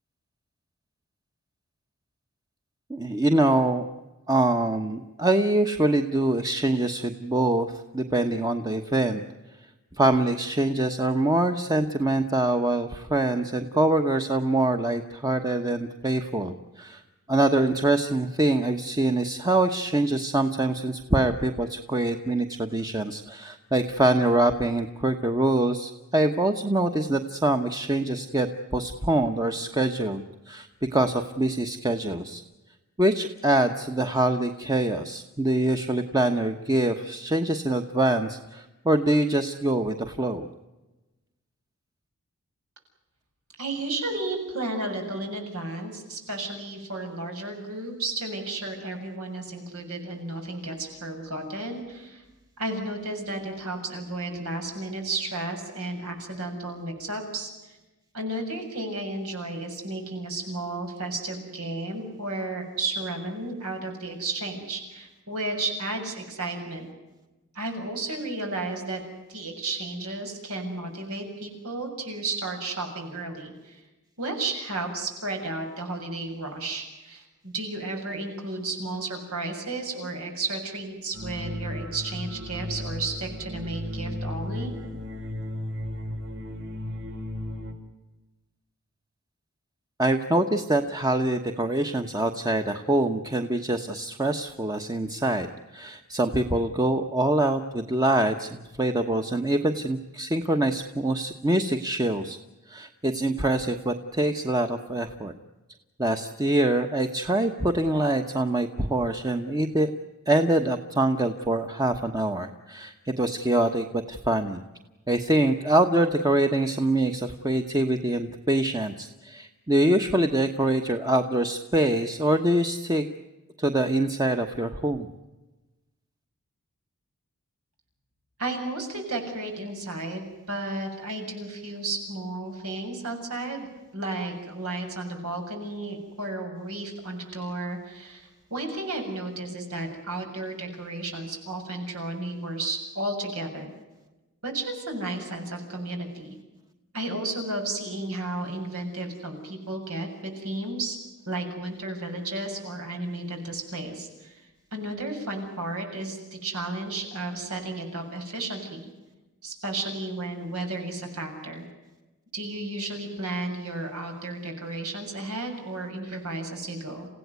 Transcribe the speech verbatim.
You know, um, I usually do exchanges with both depending on the event. Family exchanges are more sentimental, while friends and coworkers are more lighthearted and playful. Another interesting thing I've seen is how exchanges sometimes inspire people to create mini traditions, like funny wrapping and quirky rules. I've also noticed that some exchanges get postponed or scheduled because of busy schedules, which adds to the holiday chaos. Do you usually plan your gift exchanges in advance, or do you just go with the flow? I usually plan a little in advance, especially for larger groups, to make sure everyone is included and nothing gets forgotten. I've noticed that it helps avoid last minute stress and accidental mix ups. Another thing I enjoy is making a small festive game or ceremony out of the exchange, which adds excitement. I've also realized that the exchanges can motivate people to start shopping early, which helps spread out the holiday rush. Do you ever include small surprises or extra treats with your exchange gifts or stick to the main gift only? I've noticed that holiday decorations outside the home can be just as stressful as inside. Some people go all out with lights, inflatables, and even syn- synchronized mus- music shows. It's impressive but takes a lot of effort. Last year, I tried putting lights on my porch and it e- ended up tangled for half an hour. It was chaotic but funny. I think outdoor decorating is a mix of creativity and patience. Do you usually decorate your outdoor space or do you stick to the inside of your home? I mostly decorate inside, but I do few small things outside, like lights on the balcony or a wreath on the door. One thing I've noticed is that outdoor decorations often draw neighbors all together, which is a nice sense of community. I also love seeing how inventive some people get with themes, like winter villages or animated displays. Another fun part is the challenge of setting it up efficiently, especially when weather is a factor. Do you usually plan your outdoor decorations ahead or improvise as you go?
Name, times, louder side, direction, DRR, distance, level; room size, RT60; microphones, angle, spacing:
voice 1, 2.9-3.9 4.3-9.2 10.0-17.0 17.3-32.4 33.0-40.5 90.0-95.5 95.7-102.4 102.7-105.3 106.0-109.9 110.3-114.6 115.1-123.1 123.6-125.1, right 1 dB, 15° right, 6 dB, 1.0 m, -24 dB
voice 2, 43.6-52.2 52.6-57.8 58.1-66.9 67.5-69.0 69.3-73.8 74.2-84.7 128.4-143.7 144.4-146.4 146.9-151.0 151.2-154.5 154.7-158.9 159.4-161.6 162.3-167.1, right 2 dB, 85° right, 3 dB, 7.1 m, -33 dB
sound 1, 81.1-87.7, left 1 dB, 60° right, 4.3 m, -34 dB
29.0 x 16.5 x 9.5 m, 1.1 s
head